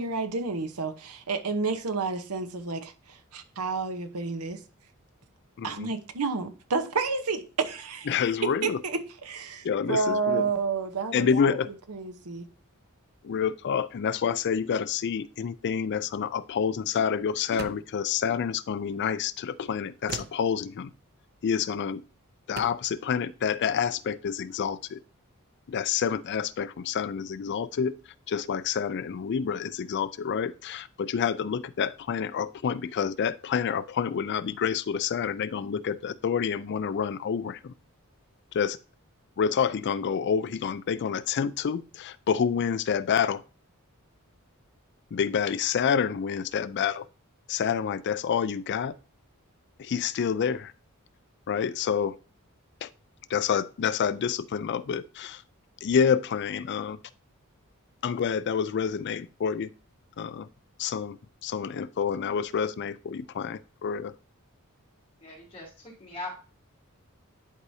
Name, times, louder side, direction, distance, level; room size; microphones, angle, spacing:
voice 1, 0.0-4.6 5.6-9.0 9.2-11.6 11.9-12.5, right 4 dB, 90° right, 1.0 m, -30 dB
voice 2, 5.6-5.9 8.1-8.8 9.6-10.5 11.1-11.7 13.2-20.9 21.4-22.0 22.5-25.0 25.7-37.7 38.5-38.8 39.4-43.4 45.1-47.0 47.5-48.9 49.8-50.7 51.5-52.2 52.8-52.9 53.3-55.4 55.8-57.0 58.0-59.7 60.2-60.5 60.8-61.2 61.4-64.1, left 7 dB, 50° left, 0.4 m, -28 dB
Hand body impact on tile porcelain bathroom sink, 17.6-18.0 20.1-20.5 21.9-22.0 22.6-22.9, right 5 dB, 45° right, 0.6 m, -39 dB
voice 3, 65.2-66.3, left 2 dB, 25° left, 3.2 m, -40 dB
10.5 x 4.8 x 2.7 m
head